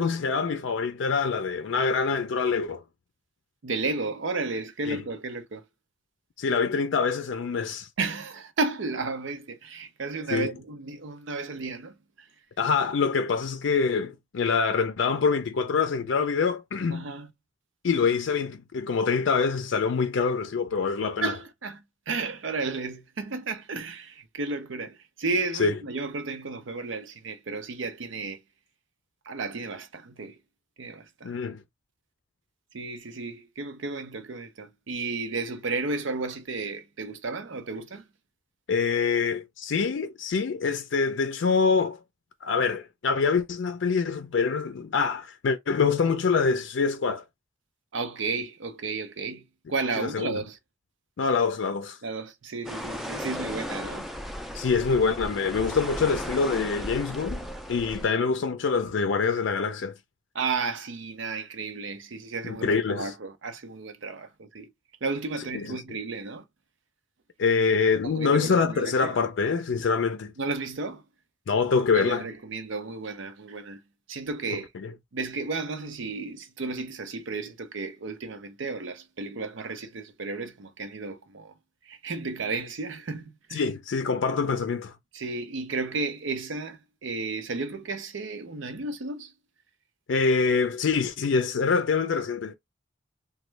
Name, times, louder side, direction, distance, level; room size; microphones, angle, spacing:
voice 1, 0.0-2.8 4.9-5.0 6.4-7.9 10.3-10.5 12.6-17.1 17.8-21.3 25.6-25.7 31.2-31.6 38.7-42.0 42.4-47.2 50.0-50.4 51.2-52.0 54.5-59.9 62.4-63.1 65.5-65.8 67.4-70.3 71.5-72.3 74.5-74.9 83.5-84.9 90.1-92.5, left 5 dB, 75° left, 0.4 m, -25 dB
voice 2, 3.6-5.6 8.0-12.3 16.9-17.3 21.2-28.4 29.3-30.4 30.8-31.4 32.7-38.0 47.9-50.6 52.0-54.1 60.3-64.7 65.0-66.4 68.0-69.1 70.4-71.0 71.9-73.8 74.1-74.7 75.1-81.5 81.9-83.6 85.1-89.3, right 3 dB, 80° right, 0.6 m, -33 dB
sound 1, 52.6-58.1, equal, ahead, 0.4 m, -35 dB
3.0 x 2.2 x 3.2 m
head